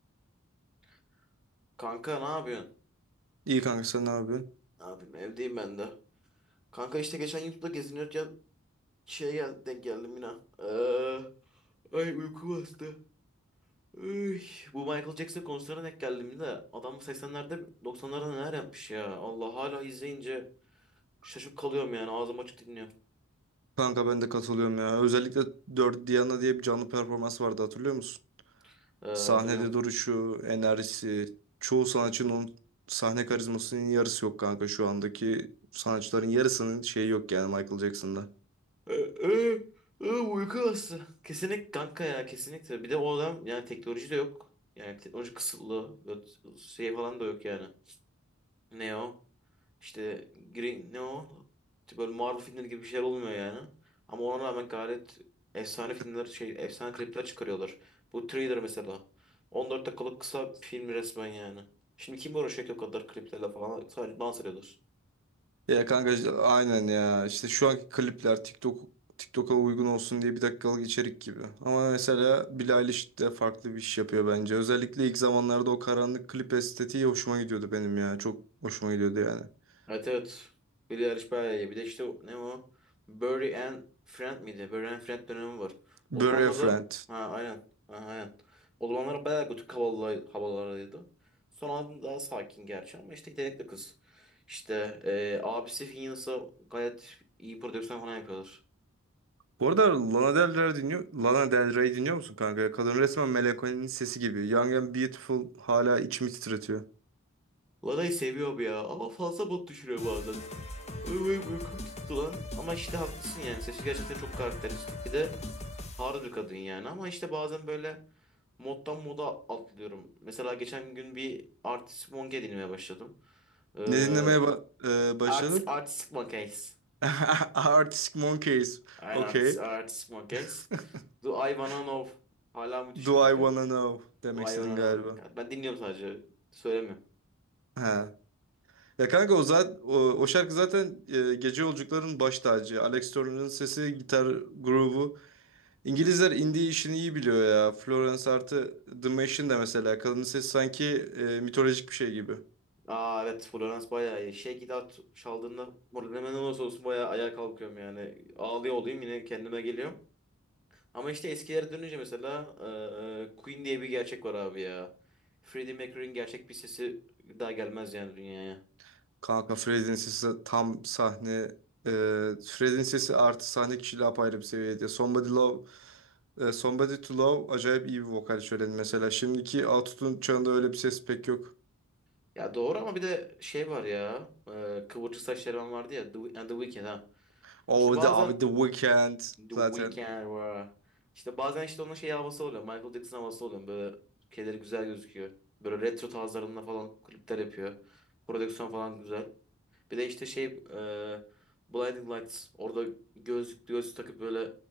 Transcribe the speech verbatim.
Kanka ne yapıyorsun? İyi kanka sen ne yapıyorsun? Ne yapayım, evdeyim ben de. Kanka işte geçen YouTube'da gezinirken şeye gel denk geldim yine. Ee, ay uyku bastı. Üy, bu Michael Jackson konserine denk geldim de adam seksenlerde doksanlarda neler yapmış ya. Allah, hala izleyince şaşıp kalıyorum yani, ağzım açık dinliyorum. Kanka ben de katılıyorum ya. Özellikle dört Diana diye bir canlı performans vardı, hatırlıyor musun? Ee, Sahnede biliyorum. duruşu, enerjisi. Çoğu sanatçının onun sahne karizmasının yarısı yok kanka. Şu andaki sanatçıların yarısının şeyi yok yani Michael Jackson'da. Ee, ee, ee, uyku bastı. Kesinlikle kanka ya, kesinlikle. Bir de o adam yani teknoloji de yok. Yani teknoloji kısıtlı. Şey falan da yok yani. Ne o? İşte Green, ne o? İşte böyle Marvel filmleri gibi bir şeyler olmuyor yani. Ama ona rağmen gayet efsane filmler, şey, efsane klipler çıkarıyorlar. Bu Thriller mesela. on dört dakikalık kısa film resmen yani. Şimdi kim uğraşıyor ki o kadar kliplerle falan? Sadece dans ediyorlar. Ya kanka işte aynen ya. İşte şu anki klipler TikTok TikTok'a uygun olsun diye bir dakikalık içerik gibi. Ama mesela Billie Eilish de farklı bir iş yapıyor bence. Özellikle ilk zamanlarda o karanlık klip estetiği hoşuma gidiyordu benim ya. Çok hoşuma gidiyordu yani. Evet, evet. Billie Eilish bayağı iyi. Bir de işte o- ne o? Burry and Friend miydi? Burry and Friend dönemi var. O Bury a zamanlarda Friend. ha, aynen. Ha, aynen. O zamanlar bayağı kötü havalı, havalardaydı. Son anda daha sakin gerçi, ama işte yetenekli kız. İşte e, abisi Finneas'a gayet iyi prodüksiyon falan yapıyorlar. Bu arada Lana Del Rey dinliyor, Lana Del Rey dinliyor musun kanka? Kadın resmen Melankoli'nin sesi gibi. Young and Beautiful hala içimi titretiyor. Lana'yı seviyorum ya, ama fazla bot düşürüyor bazen. Öyle uykum tuttu lan. Ama işte haklısın yani. Sesi gerçekten çok karakteristik. Bir de hard bir kadın yani. Ama işte bazen böyle moddan moda atlıyorum. Mesela geçen gün bir Artistic Monkey dinlemeye başladım. Ne Ee, dinlemeye ba- e, Art, başladın? Artistic Monkeys. Arctic Monkeys. Aynen, Artis- Okay. Artistic Monkeys. Do I Wanna Know. Hala müthiş Do I kanka. Wanna Know Do demek I istedin Wanna galiba. Know. Ben dinliyorum sadece. Söylemiyorum. Ha. Ya kanka o zaten o, o şarkı zaten e, gece yolculukların baş tacı. Alex Turner'ın sesi, gitar groove'u. İngilizler indie işini iyi biliyor ya. Florence artı The Machine de mesela. Kadının sesi sanki e, mitolojik bir şey gibi. Aa, evet, Florence bayağı iyi. Shake It Out çaldığında moralime ne olursa olsun bayağı ayağa kalkıyorum yani. Ağlıyor olayım yine kendime geliyorum. Ama işte eskilere dönünce mesela eee, Queen diye bir gerçek var abi ya. Freddie Mercury'nin gerçek bir sesi daha gelmez yani dünyaya. Kanka Fred'in sesi tam sahne. E, Fred'in sesi artı sahne kişiliği apayrı bir seviyede. Somebody Love, e, Somebody to Love acayip iyi bir vokal şöleni mesela. Şimdiki Autotune çağında öyle bir ses pek yok. Ya doğru, ama bir de şey var ya. eee kıvırcık saç eleman vardı ya. The, and The Weeknd ha. İşte Oh the, bazen oh, The Weeknd The zaten. Weeknd var. İşte bazen işte onun şey havası oluyor. Michael Jackson havası oluyor. Böyle şeyleri güzel gözüküyor. Böyle retro tarzlarında falan klipler yapıyor. Prodüksiyon falan güzel. Bir de işte şey, e, Blinding Lights. Orada göz göz takıp böyle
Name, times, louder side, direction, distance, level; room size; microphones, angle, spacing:
voice 1, 1.8-2.7 4.8-5.9 6.7-8.3 9.1-11.3 11.9-13.0 14.0-20.4 21.2-22.9 28.6-28.8 29.0-29.7 38.9-39.6 40.0-44.3 44.8-47.7 48.7-49.1 49.8-51.4 51.9-53.7 54.1-55.2 55.5-59.0 59.5-61.6 62.0-64.7 79.9-80.5 80.9-82.6 83.1-83.8 84.1-85.7 86.1-86.8 87.1-87.6 87.9-91.0 91.6-98.6 107.8-111.8 112.1-115.3 116.0-118.0 118.6-123.1 123.7-124.4 125.3-126.7 129.0-130.9 131.2-132.1 132.5-133.5 134.3-136.2 136.5-137.0 152.9-159.9 160.9-164.9 165.4-166.9 167.2-168.6 182.4-187.0 187.9-188.3 189.5-190.7 191.3-194.0 194.3-195.3 195.6-197.7 198.3-199.3 199.9-201.2 201.7-204.5, equal, 5° right, 1.8 m, -36 dB
voice 2, 3.5-4.5 23.8-28.2 29.2-31.3 31.6-32.5 32.9-35.5 35.7-38.3 65.7-68.7 69.3-78.4 78.6-79.5 86.1-86.8 99.6-106.8 123.9-125.6 127.0-129.6 130.3-130.4 130.7-130.8 133.0-134.0 134.2-135.2 137.8-138.1 139.0-145.1 145.8-152.4 169.2-171.5 171.8-175.6 175.9-176.0 176.4-181.4 187.4-189.9, right 4 dB, 70° right, 0.8 m, -28 dB
sound 1, 110.0-116.3, left 1 dB, 30° left, 2.2 m, -40 dB
10.5 x 4.9 x 8.0 m
head